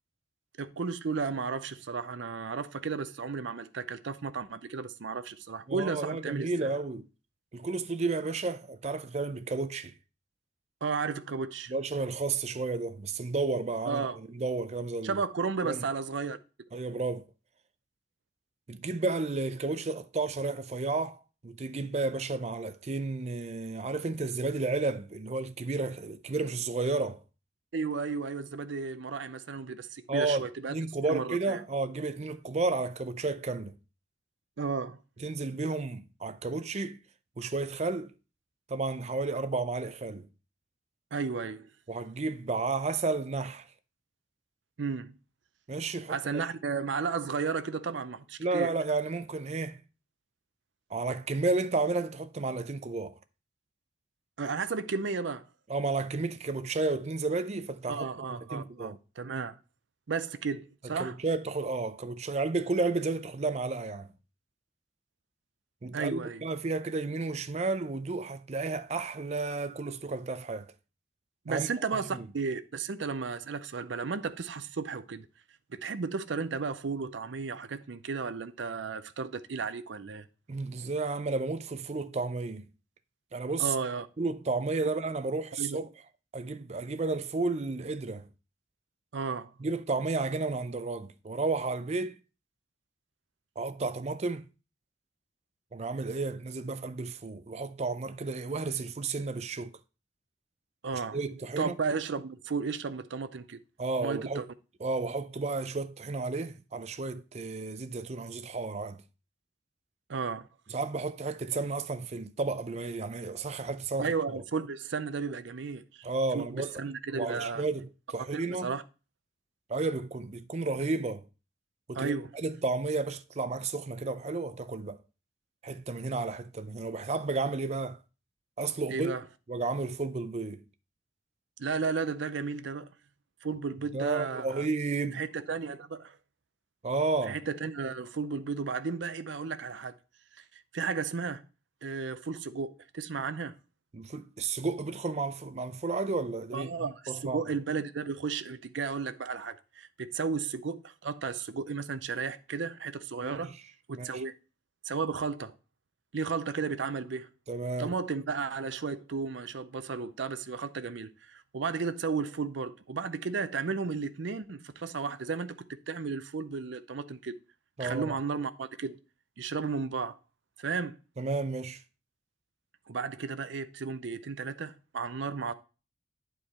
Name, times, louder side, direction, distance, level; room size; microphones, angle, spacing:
voice 1, 0.6-6.7 10.8-11.7 13.9-14.2 15.0-16.4 27.7-30.7 31.1-31.6 34.6-35.0 41.1-41.7 44.8-45.2 46.1-48.7 54.4-55.5 57.9-59.6 60.1-61.1 65.9-66.5 71.5-75.3 75.7-80.3 83.6-84.1 85.6-85.8 89.1-89.5 100.8-101.2 101.6-103.6 104.0-104.5 110.1-110.5 114.0-116.1 116.3-117.6 118.2-118.8 121.9-122.3 128.9-129.2 131.6-132.9 133.4-134.7 135.1-136.2 137.3-139.9 140.4-140.5 140.7-141.4 141.8-143.5 146.5-153.5 153.9-154.4 154.8-155.5 156.1-157.3 157.8-167.4 167.8-169.0 169.4-170.2 170.6-170.9 172.9-175.5, right 5 dB, 85° right, 0.6 m, -34 dB
voice 2, 5.7-7.1 7.5-9.9 11.7-15.2 15.7-15.8 16.7-17.2 18.7-27.2 30.1-33.7 35.2-37.0 37.4-38.1 38.7-40.3 41.9-43.7 45.7-46.4 48.4-49.8 50.9-53.1 55.7-59.0 61.0-64.1 65.8-70.7 71.5-71.7 72.1-72.3 80.5-82.7 83.3-83.7 84.2-85.9 86.3-88.3 89.6-92.2 93.6-94.4 95.7-99.7 101.1-101.7 103.8-104.4 104.8-109.0 110.7-114.1 116.0-116.8 117.2-118.7 119.7-121.2 121.9-125.0 125.6-128.0 128.6-129.2 129.5-130.6 133.9-135.2 136.8-137.4 143.9-146.7 147.1-147.4 153.2-153.5 153.9-154.2 157.5-157.9 167.8-168.2 171.2-171.8, right 3 dB, 35° right, 0.5 m, -32 dB
8.7 x 4.7 x 4.1 m
head